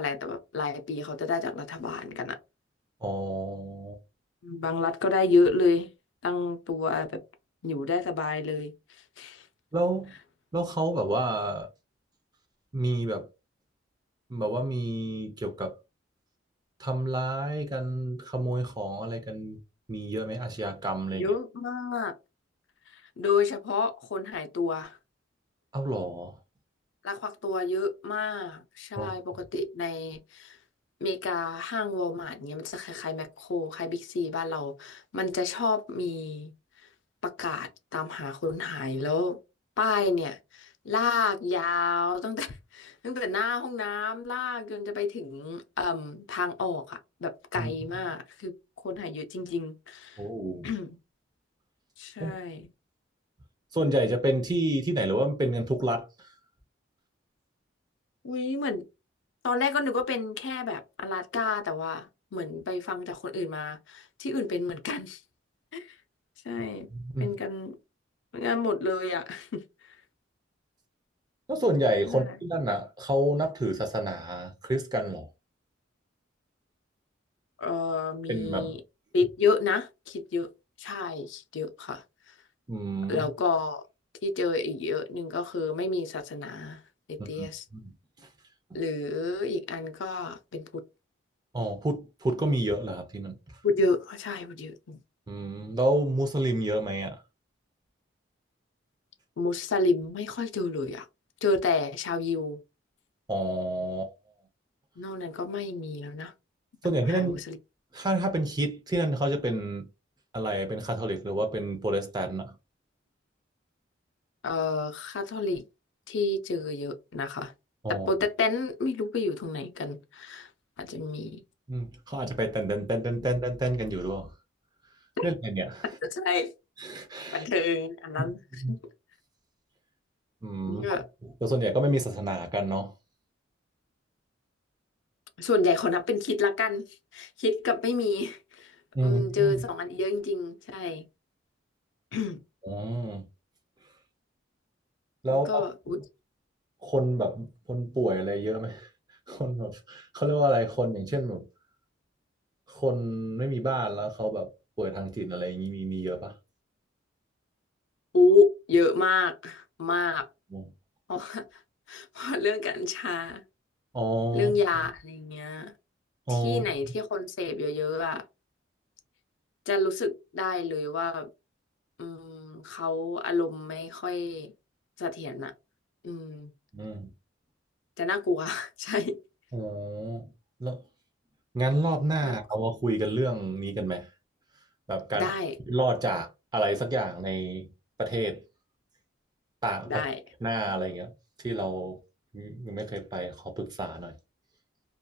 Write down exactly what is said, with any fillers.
อะไรแต่แบบรายปีเขาจะได้จากรัฐบาลกันอะอ๋อบางรัฐก็ได้เยอะเลย ตั้งตัวแบบอยู่ได้สบายเลย แล้วแล้วเขาแบบว่ามีแบบแบบว่ามีเกี่ยวกับทำร้ายกันขโมยของอะไรกันมีเยอะไหมอาชญากรรมอะไรเยเงี้ยอะมาก โดยเฉพาะคนหายตัว เอาเหรอลักพาตัวเยอะมาก ใช่ อ๋อปกติในอเมริกาห้างวอลมาร์ทเงี้ยมันจะคล้ายๆแมคโครคล้ายบิ๊กซีบ้านเรา มันจะชอบมีประกาศตามหาคนหายแล้วป้ายเนี่ย ลากยาวตั้งแต่ ตั้งแต่หน้าห้องน้ำลากจนจะไปถึงเอ่มทางออกอะแบบไกลอืมากคือคนหายเยอะจริงโอ้ๆ ใช่ส่วนใหญ่จะเป็นที่ที่ไหนหรือว่ามันเป็นกันทุกรัฐอุ้ยเหมือนตอนแรกก็นึกว่าเป็นแค่แบบอลาสก้าแต่ว่าเหมือนไปฟังจากคนอื่นมาที่อื่นเป็นเหมือนกันใช่อืมเป็นกันเป็นกันหมดเลยอ่ะ แล้วส่วนใหญ่คนั่นแหละนที่นั่นอ่ะเขานับถือศาสนาคริสต์กันเหรอเออมีเป็นแบบคิดเยอะนะคิดเยอะใช่คิดเยอะค่ะอืมแล้วก็ที่เจออีกเยอะหนึ่งก็คือไม่มีศาสนาเออืมเทียสอืมหรืออีกอันก็เป็นพุทธอ๋อพุทธพุทธก็มีเยอะเหรอครับที่นั่นพุทธเยอะใช่พุทธเยอะ อืมแล้วมุสลิมเยอะไหมอ่ะมุสลิมไม่ค่อยเจอเลยอ่ะเจอแต่ชาวยิว อ๋อนอกนั้นก็ไม่มีแล้วนะส่วนใหญ่ที่นั่นหามุสลิมถ้าถ้าเป็นคริสต์ที่นั่นเขาจะเป็นอะไรเป็นคาทอลิกหรือว่าเป็นโปรเตสแตนต์อ่ะเอ่อคาทอลิกที่เจอเยอะนะคะอ๋อแต่โปรเตสแตนต์ไม่รู้ไปอยู่ตรงไหนกันอาจจะมีอืมเขาอาจจะไปเต้นเต้นเต้นเต้นเต้นเต้นเต้นกันอยู่ด้วยเรื่องอะไรเนี่ยอาจจะใช่บันเทิงอันนั้นอืมนี่ก็แต่ส่วนใหญ่ก็ไม่มีศาสนากันเนาะส่วนใหญ่เขานับเป็นคริดละกันคริดกับไม่มีอือืมเจอสองมอันนี้เยอะจริงๆใช่ อืมแล้วก็อุ๊ยคนแบบคนป่วยอะไรเยอะไหมคนแบบเขาเรียกว่าอะไรคนอย่างเช่นแบบคนไม่มีบ้านแล้วเขาแบบป่วยทางจิตอะไรอย่างนี้มีมีเยอะปะอู้เยอะมากมากอ๋อเพราะเพราะเรื่องกัญชา อ๋อเรื่องยาอะไรเงี้ยอ๋อที่ไหนที่คนเสพเยอะๆอ่ะจะรู้สึกได้เลยว่าอืมเขาอารมณ์ไม่ค่อยเสถียรอ่ะอืมอืมจะน่ากลัวใช่อ๋อแล้วงั้นรอบหน้าน่ากลัวเรามาคุยกันเรื่องนี้กันไหมแบบการได้รอดจากอะไรสักอย่างในประเทศต่างประได้เทศหน้าอะไรเงี้ยที่เรายังไม่เคยไปขอปรึกษาหน่อย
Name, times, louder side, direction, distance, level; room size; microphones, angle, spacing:
voice 1, 0.0-2.4 4.4-5.9 6.2-7.2 7.6-8.7 9.2-9.4 21.1-22.1 23.2-25.0 27.0-30.6 31.0-36.5 37.2-39.4 39.8-48.6 48.8-50.2 50.6-51.0 52.0-52.7 58.2-58.8 59.4-65.2 65.7-65.9 66.5-66.9 67.2-67.8 68.3-69.6 72.1-72.3 77.6-78.8 79.1-80.5 80.8-82.0 83.1-83.8 84.2-86.8 87.1-87.6 88.7-90.8 93.6-95.0 99.4-101.1 101.4-102.6 105.0-106.3 107.1-107.6 114.4-115.6 116.1-117.5 117.9-120.5 120.8-121.4 125.2-125.3 126.1-126.5 127.3-128.4 128.7-128.8 130.7-131.0 135.4-136.9 137.1-138.7 139.0-141.1 142.1-142.4 145.3-146.0 158.1-160.3 161.1-161.5 161.9-163.4 164.3-165.7 166.3-168.2 169.7-171.3 172.0-174.5 175.0-175.5 176.0-176.5 178.0-179.2 182.2-182.4 185.1-185.5 189.9-190.2, left 4 dB, 75° left, 0.5 m, -29 dB
voice 2, 3.0-4.0 9.7-10.2 10.5-11.7 12.7-13.3 14.3-15.7 16.8-19.6 19.9-21.3 25.7-26.3 29.0-29.1 47.6-47.7 50.2-50.7 52.2-52.3 53.7-56.3 66.9-67.4 71.5-75.3 78.3-78.8 82.7-83.3 87.2-87.9 88.2-88.3 91.5-93.4 95.3-97.2 103.3-104.1 106.8-107.4 107.9-109.9 110.3-112.6 117.8-118.1 121.7-124.3 125.2-125.9 126.8-127.4 128.2-128.3 128.6-128.8 130.4-130.8 131.2-132.9 138.9-139.6 142.6-143.2 145.2-145.6 145.9-146.0 146.8-148.9 149.3-151.5 152.7-154.5 154.8-156.3 160.5-160.7 163.9-164.5 166.3-166.7 176.7-177.1 179.5-180.3 180.6-180.8 181.5-184.1 184.9-185.3 185.7-187.7 188.0-188.4 189.6-190.1 190.4-191.1 191.4-192.0 192.3-194.1, right 1 dB, 20° right, 0.5 m, -29 dB
2.7 x 2.4 x 2.2 m
head